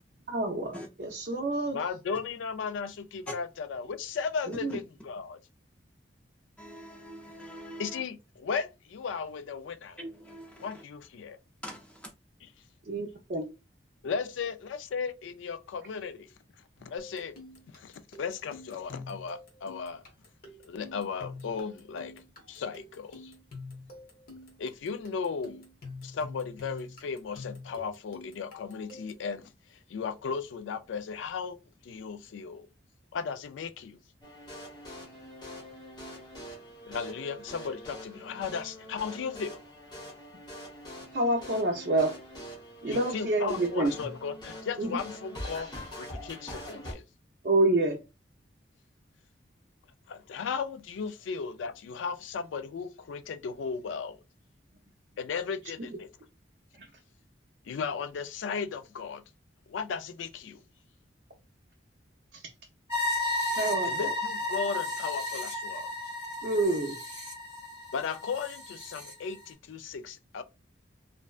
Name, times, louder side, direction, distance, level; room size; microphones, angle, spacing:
voice 1, 0.3-1.8 4.5-4.8 12.9-13.5 41.1-42.1 42.8-43.9 44.8-45.0 47.4-48.0 56.8-56.9 62.3-62.4 63.5-64.1 66.4-67.0, right 2 dB, 50° right, 0.5 m, -28 dB
voice 2, 1.7-5.4 7.8-10.0 10.6-11.4 12.4-12.5 14.0-16.3 16.8-17.3 17.7-20.0 20.6-22.1 22.5-23.3 24.6-25.6 26.0-31.6 31.8-32.7 33.1-34.0 36.9-39.6 42.8-47.0 50.1-54.2 55.2-56.1 57.7-59.2 59.7-60.6 63.8-65.9 67.9-70.4, left 5 dB, 80° left, 0.3 m, -36 dB
voice 3, 6.6-8.0 10.0-10.8 11.6-12.1, equal, 5° left, 0.4 m, -44 dB
sound 1, 17.0-29.3, left 3 dB, 50° left, 0.8 m, -47 dB
Goofy Type Beat, 34.2-46.9, equal, 20° left, 0.8 m, -44 dB
sound 2, 62.9-69.1, left 2 dB, 20° right, 1.0 m, -33 dB
2.5 x 2.1 x 2.3 m
head